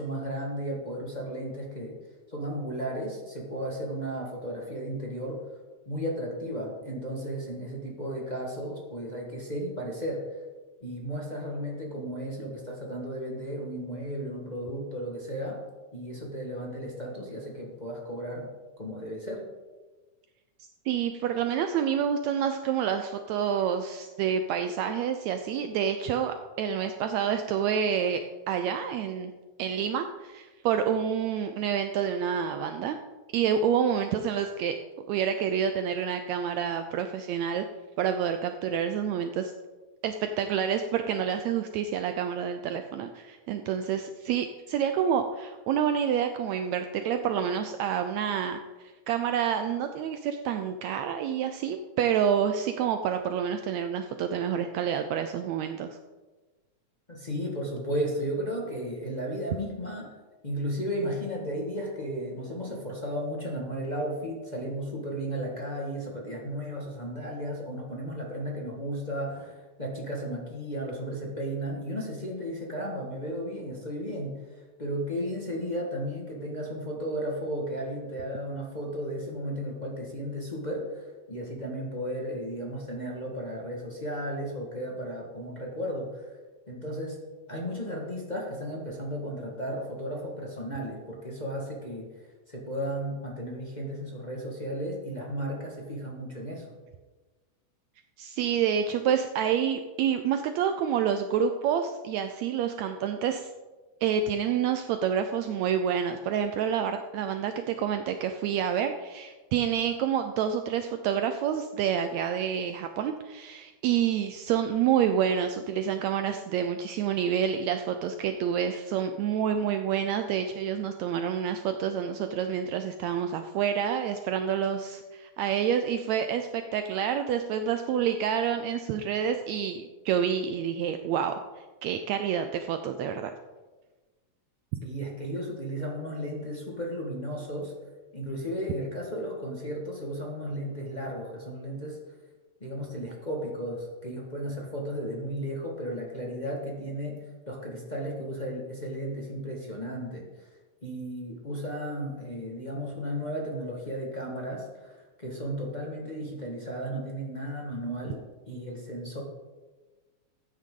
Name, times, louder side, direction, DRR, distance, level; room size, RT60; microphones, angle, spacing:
voice 1, 0.0-2.0 2.3-5.4 5.8-10.2 10.8-15.6 15.9-18.5 18.8-19.5 57.1-60.1 60.4-74.4 74.8-86.2 86.7-87.2 87.5-92.1 92.5-96.7 134.8-137.7 138.1-142.0 142.6-147.2 147.5-150.5 150.8-159.2, equal, 30° left, -2 dB, 0.7 m, -34 dB
voice 2, 20.8-29.3 29.6-33.0 33.3-34.7 35.1-37.6 38.0-39.5 40.0-55.9 98.2-103.5 104.0-131.3 131.8-133.3, right 8 dB, 80° right, 7 dB, 1.7 m, -28 dB
14.0 x 9.3 x 3.7 m, 1.3 s
omnidirectional pair, 3.5 m